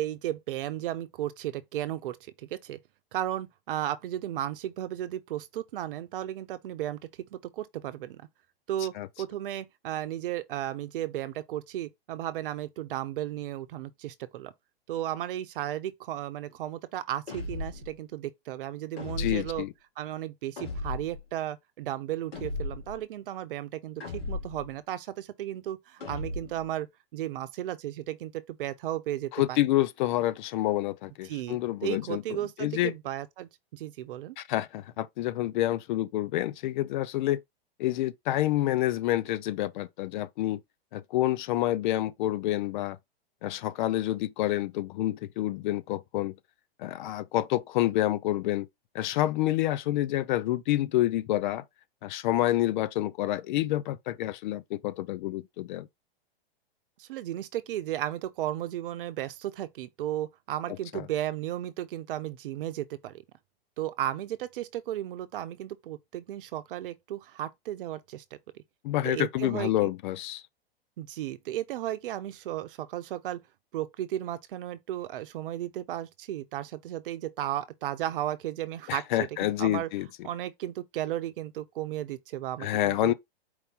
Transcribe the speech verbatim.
এই যে ব্যায়াম যে আমি করছি এটা কেন করছি, ঠিক আছে? কারণ আ আপনি যদি মানসিকভাবে যদি প্রস্তুত না নেন তাহলে কিন্তু আপনি ব্যায়ামটা ঠিকমতো করতে পারবেন না। তো আচ্ছা, আচ্ছা। প্রথম এ আ নিজের আ আমি যে ব্যায়ামটা করছি আ ভাবেন আমি একটু ডাম্বেল নিয়ে উঠানোর চেষ্টা করলাম। তো আমার এই শারীরিক ক্ষ মানে ক্ষমতাটা আছে কিনা সেটা কিন্তু দেখতে হবে। আমি যদি মন জি, চেলো জি। আমি অনেক বেশি ভারী একটা ডাম্বেল উঠিয়ে ফেললাম তাহলে কিন্তু আমার ব্যায়ামটা কিন্তু ঠিকমতো হবে না। তার সাথে, সাথে কিন্তু আমি কিন্তু আমার যে মাসল আছে সেটা কিন্তু একটু ব্যথাও পেয়ে যেতে পারি। ক্ষতিগ্রস্ত হওয়ার একটা সম্ভাবনা থাকে। জি, সুন্দর তো এই বলেছেন তো। ক্ষতিগ্রস্ত এই যে থেকে বাঁচার জি, জি বলেন। আপনি যখন ব্যায়াম শুরু করবেন সেক্ষেত্রে আসলে এই যে টাইম ম্যানেজমেন্ট এর যে ব্যাপারটা যে আপনি আ কোন সময় ব্যায়াম করবেন বা আ সকালে যদি করেন তো ঘুম থেকে উঠবেন কখন, আ আ কতক্ষণ ব্যায়াম করবেন। আ সব মিলিয়ে আসলে যে একটা রুটিন তৈরি করা, আ সময় নির্বাচন করা এই ব্যাপারটাকে আসলে আপনি কতটা গুরুত্ব দেন? আসলে জিনিসটা কি যে আমি তো কর্মজীবনে ব্যস্ত থাকি। তো আমার কিন্তু আচ্ছা। ব্যায়াম নিয়মিত কিন্তু আমি জিমে যেতে পারি না। তো আমি যেটা চেষ্টা করি মূলত আমি কিন্তু প্রত্যেকদিন সকালে একটু হাঁটতে যাওয়ার চেষ্টা করি। বাহ! তো এটা এতে খুবই হয় ভালো কি অভ্যাস। জি, তো এতে হয় কি আমি স সকাল, সকাল প্রকৃতির মাঝখানেও একটু আ সময় দিতে পারছি। তার সাথে, সাথে এই যে তা তাজা হাওয়া খেয়ে যে আমি হাঁটছি এটা কিন্তু জি, আমার জি, জি। অনেক কিন্তু ক্যালোরি কিন্তু কমিয়ে দিচ্ছে বা আমাকে হ্যাঁ, কিন্তু অন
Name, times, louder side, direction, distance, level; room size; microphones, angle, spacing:
voice 1, 0.0-2.8 3.1-7.0 7.3-8.3 8.7-14.5 14.9-19.7 20.0-29.6 31.2-34.4 57.0-63.2 63.8-68.2 69.0-69.9 71.0-73.4 73.7-79.1 79.4-79.9 80.2-83.1, right 12 dB, 60° right, 0.8 m, -34 dB
sound 1, 17.3-17.9 19.0-19.6 20.6-21.2 22.3-23.0 24.0-24.7 26.0-26.7, left 3 dB, 75° left, 2.7 m, -36 dB
voice 2, 19.2-19.7 29.3-32.9 34.4-37.4 37.8-40.6 40.9-43.0 43.4-46.4 46.8-48.7 48.9-51.6 52.0-55.9 60.9-61.1 68.8-70.4 78.9-80.1 82.6-83.1, left 15 dB, 50° left, 0.6 m, -28 dB
4.7 x 2.7 x 3.6 m
hypercardioid pair, 115°, 30 cm